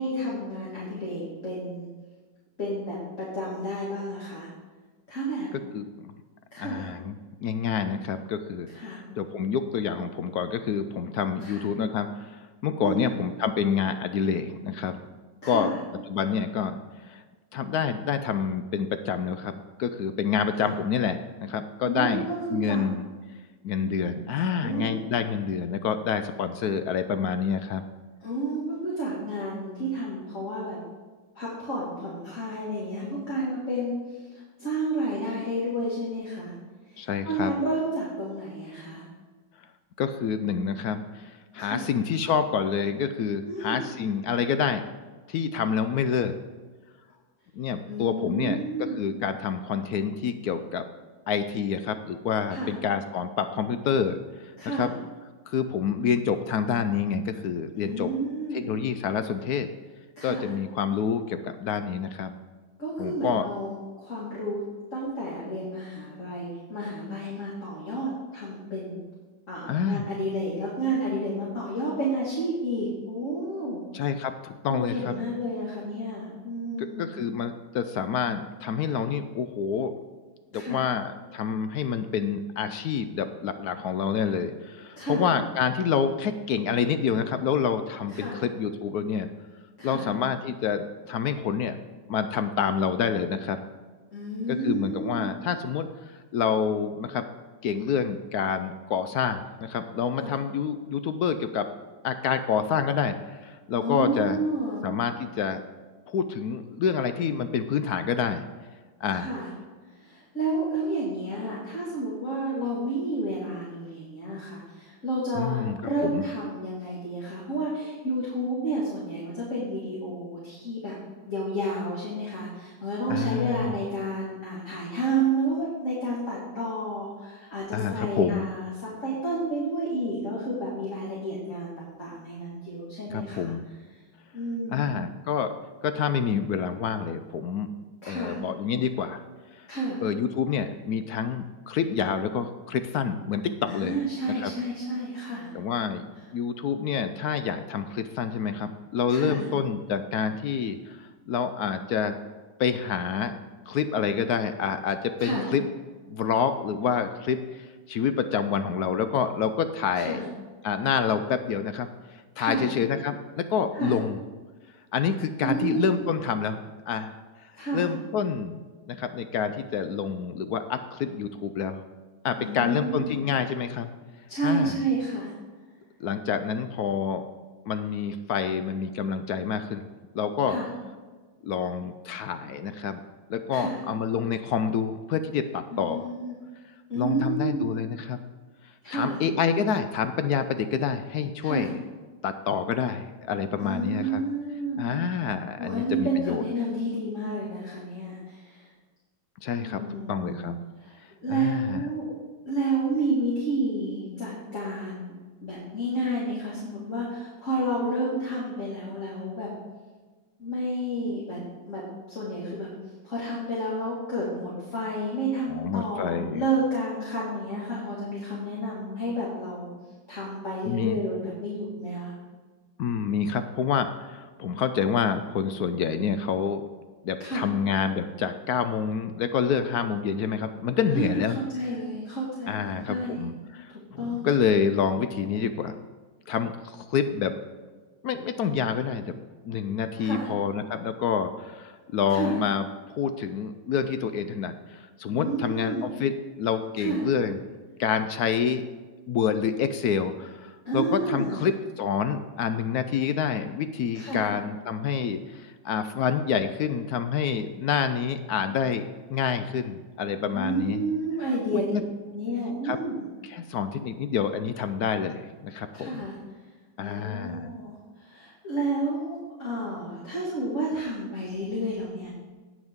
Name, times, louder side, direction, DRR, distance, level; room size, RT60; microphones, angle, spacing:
voice 1, 0.0-1.9 2.6-4.5 5.1-5.5 6.5-6.9 8.7-9.0 11.4-11.6 12.8-13.2 15.4-15.8 20.6-20.7 21.9-22.8 24.6-24.9 28.2-30.8 31.4-36.5 36.9-39.0 41.6-41.9 43.5-43.9 47.9-49.1 52.5-52.7 54.6-54.9 57.8-58.8 60.2-60.5 62.8-64.6 64.9-69.0 69.5-73.8 74.7-77.1 80.5-80.8 85.0-85.3 88.1-88.4 89.8-90.1 94.1-95.3 100.2-100.3 103.8-104.8 109.1-109.5 109.9-120.9 121.3-133.5 134.3-135.0 138.0-138.4 139.7-140.0 143.7-145.5 149.1-149.4 155.2-155.5 159.9-160.2 162.4-162.6 163.7-163.9 165.4-166.0 167.5-167.9 172.4-173.2 174.3-175.3 180.5-180.7 183.5-183.8 185.7-186.3 186.9-187.7 188.8-189.2 191.4-191.7 193.6-194.9 195.6-198.7 199.6-200.5 200.8-202.1 202.5-209.5 210.4-211.8 212.1-212.7 213.0-219.7 220.1-222.1 227.2-227.5 230.9-233.3 234.0-234.3 240.0-240.3 242.1-242.4 245.2-245.9 246.8-247.0 250.7-251.4 253.9-254.3 260.3-261.7 262.1-263.0 265.7-266.1 266.8-272.1, right 1 dB, 45° left, -6 dB, 2.2 m, -30 dB
voice 2, 5.7-6.1 6.6-15.0 15.4-15.7 16.1-16.8 17.1-17.2 17.5-23.1 23.6-27.8 37.0-37.5 40.0-44.8 45.3-46.3 47.5-48.6 49.0-50.8 51.3-54.9 55.5-58.1 58.5-59.7 60.2-62.3 63.0-63.4 69.7-70.0 73.9-75.1 76.8-79.9 80.5-89.3 89.8-91.8 92.1-93.6 94.5-97.2 97.6-101.7 102.0-104.4 104.8-105.6 106.1-108.4 109.0-109.3 115.3-116.2 123.1-123.7 127.7-128.5 133.1-133.7 134.7-135.5 135.8-137.7 138.1-139.2 139.5-139.7 140.0-144.0 144.4-144.5 145.5-152.1 152.6-153.3 153.7-155.6 156.1-160.2 160.6-164.2 164.9-167.2 167.7-168.6 168.9-171.8 172.2-173.9 174.4-174.8 176.0-177.3 177.7-179.9 180.1-180.6 181.4-183.0 183.3-186.1 187.0-188.2 188.9-191.8 192.2-194.2 194.8-196.4 199.4-199.8 200.1-200.6 201.3-201.8 215.5-216.4 220.6-221.0 222.8-226.6 227.0-231.4 232.5-235.8 236.3-237.4 238.0-239.2 239.4-247.4 247.8-248.7 249.1-260.8 261.5-261.8 262.6-262.8 263.3-266.0 266.8-267.5, left 7 dB, 70° left, 10 dB, 0.9 m, -28 dB
17.5 x 6.2 x 3.6 m, 1.4 s
omnidirectional pair, 2.0 m